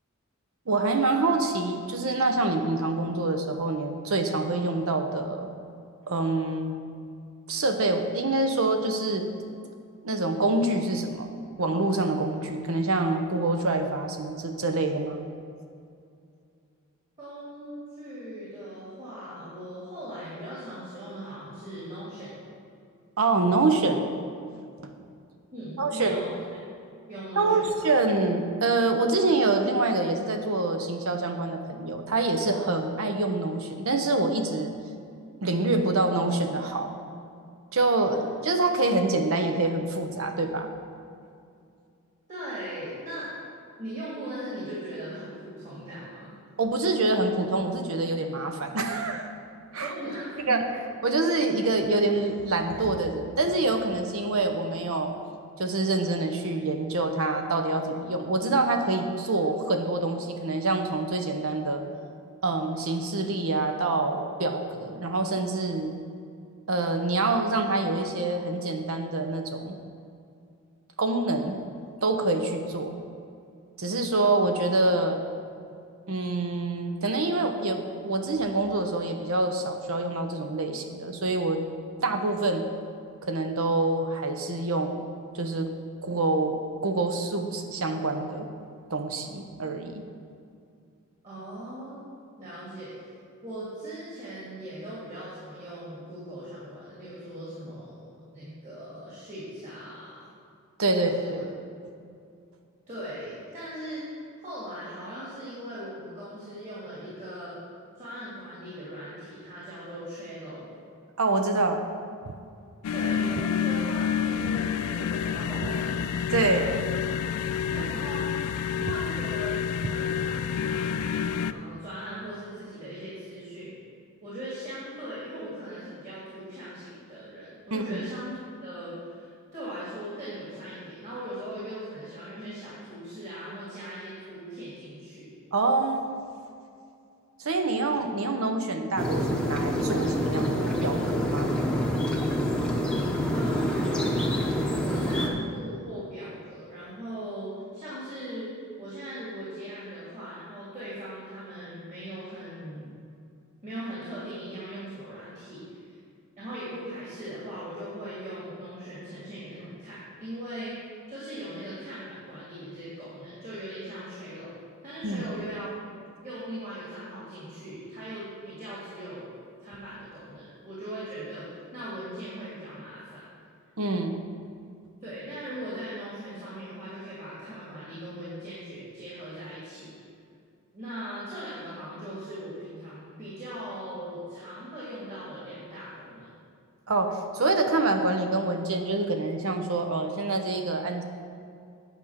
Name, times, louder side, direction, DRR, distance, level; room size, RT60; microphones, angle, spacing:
voice 1, 0.7-5.5 6.1-6.8 7.5-9.3 10.0-11.3 11.6-15.2 23.2-24.1 25.8-26.2 27.4-34.7 35.4-36.9 37.7-38.2 38.4-40.7 46.6-49.3 49.7-49.9 50.5-55.1 55.6-61.8 62.4-65.9 66.7-69.8 71.0-71.6 72.0-72.9 73.8-75.2 76.1-81.6 82.0-82.6 83.2-85.0 85.3-85.7 86.0-88.5 88.9-90.0 100.8-101.4 111.2-111.8 116.3-116.7 127.7-128.0 135.5-136.2 137.4-141.6 165.0-165.2 173.8-174.2 186.9-191.0, right 2 dB, 70° right, 5 dB, 0.9 m, -26 dB
voice 2, 17.2-22.3 25.5-26.3 27.1-27.9 38.1-38.2 42.3-43.3 43.8-46.3 49.8-50.7 91.2-92.0 92.4-92.9 93.4-100.3 100.9-101.4 102.9-104.0 104.4-107.6 108.0-110.7 112.9-116.1 116.5-116.7 117.6-119.6 119.9-123.7 124.2-128.3 128.6-135.3 143.3-144.4 144.8-152.9 153.6-156.0 156.4-160.8 161.1-164.5 164.8-165.7 166.2-169.2 169.6-173.3 175.0-179.9 180.7-186.3, equal, 35° right, -9 dB, 2.5 m, -39 dB
Walk footsteps, 112.2-112.5 113.3-113.6 114.4-114.7 115.0-116.4 116.7-116.9 117.3-117.5 117.8-118.0 118.3-118.5 118.8-119.0 119.8-120.5, right 4 dB, 55° right, 0.4 m, -39 dB
mysterious synth drone loop, 112.8-121.5, left 7 dB, 85° left, 0.4 m, -28 dB
sound 1, 139.0-145.3, equal, 5° left, 0.8 m, -27 dB
9.2 x 5.2 x 7.3 m, 2.4 s
head